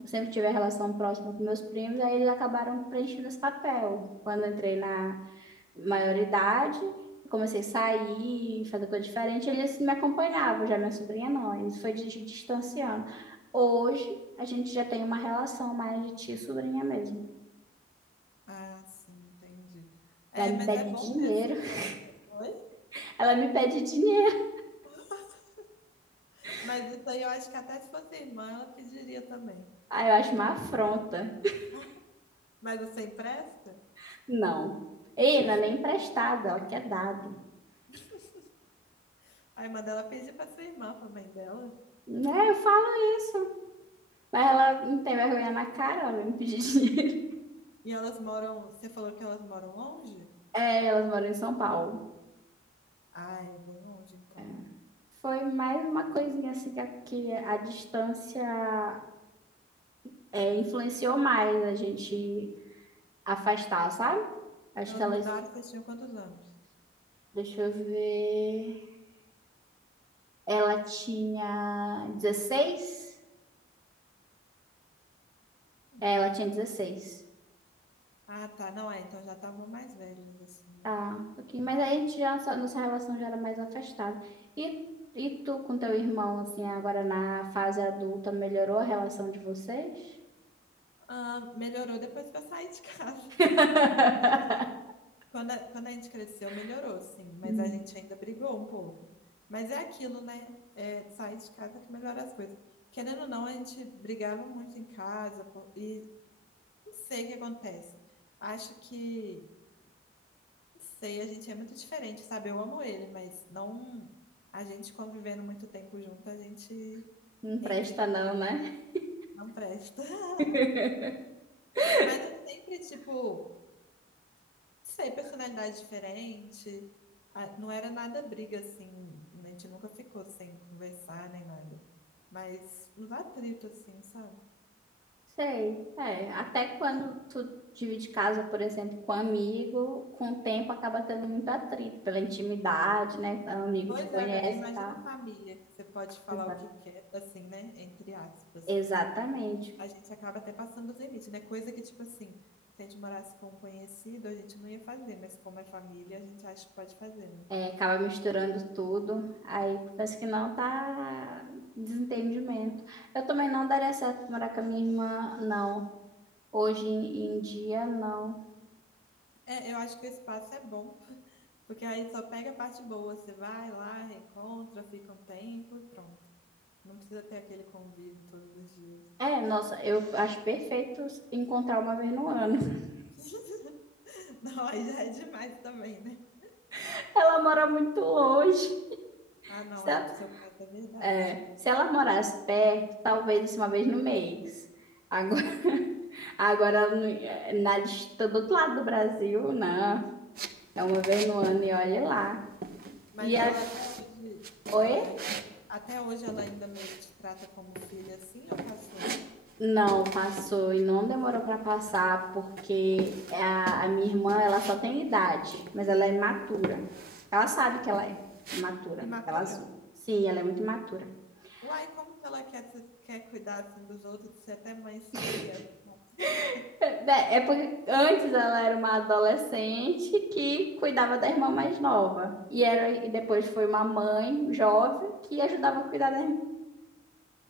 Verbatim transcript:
sempre tive a relação próxima com meus primos, aí eles acabaram preenchendo esse papel. Quando eu entrei na maioridade, comecei a sair, fazer coisa diferente, eles me acompanhavam, já minha sobrinha não, isso foi distanciando. Hoje, a gente já tem uma relação mais de tia e sobrinha mesmo. Ah, sim, entendi. Ela é, me pede é dinheiro. Oi? Ela me pede dinheiro. Mas isso aí eu acho que até se fosse irmã, ela pediria também. Ah, eu acho uma afronta. Mas você empresta? Não. Ei, não é nem emprestado, ela quer dado. A irmã dela pedir pra sua irmã, pra mãe dela. É, eu falo isso. Mas ela não tem vergonha na cara, ela vai me pedir dinheiro. E elas moram, você falou que elas moram longe? É, elas moram em São Paulo. Ah, é bem longe, então. É. Foi mais uma coisinha assim que a, que a distância é, influenciou mais a gente afastar, sabe? Acho que elas... Vocês tinham quantos anos? Deixa eu ver... Ela tinha dezesseis? É, ela tinha dezesseis. Ah, tá. Não, é. Então já estavam mais velhos, assim. Ah, um pouquinho. Mas aí a gente já, nossa relação já era mais afastada. E, e tu com teu irmão, assim, agora na fase adulta, melhorou a relação de vocês? Ah, melhorou depois que eu saí de casa. quando, a, quando a gente cresceu, melhorou, sim. Mas hum. a gente ainda brigou um pouco. Mas é aquilo, né? É sair de casa que melhora as coisas. Querendo ou não, a gente brigava muito em casa e não sei o que acontece. Acho que... Não sei, a gente é muito diferente, sabe? Eu amo ele, mas não... A gente convivendo muito tempo junto, a gente... Não presta não, né? Não presta. Mas é sempre, tipo... Não sei, personalidade diferente. Não era nada briga, assim... A gente nunca ficou sem conversar nem nada. Mas uns atritos, assim, sabe? Sei. É, até quando tu divide casa, por exemplo, com amigo, com o tempo acaba tendo muito atrito, pela intimidade, né? O amigo te conhece. Imagina a família, que você pode falar Exato. o que quer, assim, né? Entre aspas. Exatamente. A gente acaba até passando os limites, né? Coisa que, tipo assim, se a gente morasse com um conhecido, a gente não ia fazer, mas como é família, a gente acha que pode fazer, né? É, acaba misturando tudo, aí parece que não tá desentendimento. Eu também não daria certo morar com a minha irmã, não. Hoje em dia, não. É, eu acho que o espaço é bom, porque aí só pega a parte boa, você vai lá, reencontra, fica um tempo e pronto. Não precisa ter aquele convívio todos os dias. É, nossa, eu acho perfeito encontrar uma vez no ano. Não, aí já é demais também, né? Ela mora muito longe. Ah, não, se é ela... do seu caso, é verdade. É, se ela morasse perto, talvez uma vez no mês. Agora, agora na, do outro lado do Brasil, não. É uma vez no ano e olha lá. Mas e ela... a... Oi? Até hoje ela ainda meio te trata como filha assim ou passou? Não, passou e não demorou para passar porque a, a minha irmã ela só tem idade, mas ela é imatura. Ela sabe que ela é imatura. imatura. Ela, sim, ela é muito imatura. Uai, como que ela quer, quer cuidar assim, dos outros, se até mãe se é, é porque antes ela era uma adolescente que cuidava da irmã mais nova. E, era, e depois foi uma mãe jovem que ajudava a cuidar da irmã.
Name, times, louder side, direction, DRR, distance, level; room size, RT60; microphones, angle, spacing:
voice 1, 0.0-6.9 7.3-14.1 14.4-17.2 20.4-22.0 22.9-24.4 26.4-26.7 29.9-31.7 34.0-34.7 35.2-37.4 42.1-43.5 44.3-47.1 50.5-52.0 54.4-54.6 55.2-59.0 60.3-62.5 63.3-64.2 64.7-65.2 67.3-68.8 70.5-73.0 76.0-77.1 80.8-81.3 81.5-84.2 84.6-84.8 85.1-89.9 93.4-94.7 96.5-96.6 97.4-97.7 117.4-119.0 120.5-121.1 121.7-122.1 135.4-137.5 137.8-144.9 146.3-146.6 148.7-149.6 157.5-165.8 166.5-168.4 179.2-182.8 186.7-189.0 189.4-189.6 189.9-190.0 191.0-191.4 191.6-194.4 195.1-195.8 196.1-200.1 200.8-202.4 203.2-203.5 204.7-205.0 209.6-216.8 217.3-218.2 218.5-219.5 220.1-221.1 221.4-221.6 225.1-225.4 226.2-226.6 226.8-236.3, right 1 dB, 20° right, 2 dB, 1.4 m, -29 dB
voice 2, 18.5-19.9 20.3-22.7 24.8-25.7 26.4-29.7 31.7-31.9 32.6-33.8 35.4-35.5 37.9-38.4 39.2-41.7 47.8-50.3 53.1-54.7 64.9-66.5 75.9-76.5 78.3-80.9 91.1-93.3 94.2-94.6 95.3-99.0 99.5-102.5 102.9-106.1 106.9-107.9 108.4-109.4 110.8-114.1 114.5-117.1 117.6-118.1 119.4-120.6 122.0-123.5 124.8-126.9 127.3-131.8 132.3-134.4 143.9-148.7 149.8-152.4 152.8-157.5 169.5-171.2 171.7-176.2 176.8-179.0 183.2-186.5 189.5-191.2 195.4-195.5 203.1-204.5 204.8-205.2 205.7-209.1 219.0-219.6 221.6-226.6, left 2 dB, 65° left, 5 dB, 1.3 m, -40 dB
sound 1, 200.4-201.7 201.9-202.3 202.6-203.1 203.4-204.1 204.4-207.5 207.8-208.2 208.5-209.6 209.9-210.5 210.8-212.2 212.6-214.8 215.1-215.2 215.5-216.1 216.5-217.3 217.7-218.6, right 3 dB, 55° right, 0.8 m, -39 dB
12.5 x 10.5 x 6.5 m, 1.0 s
head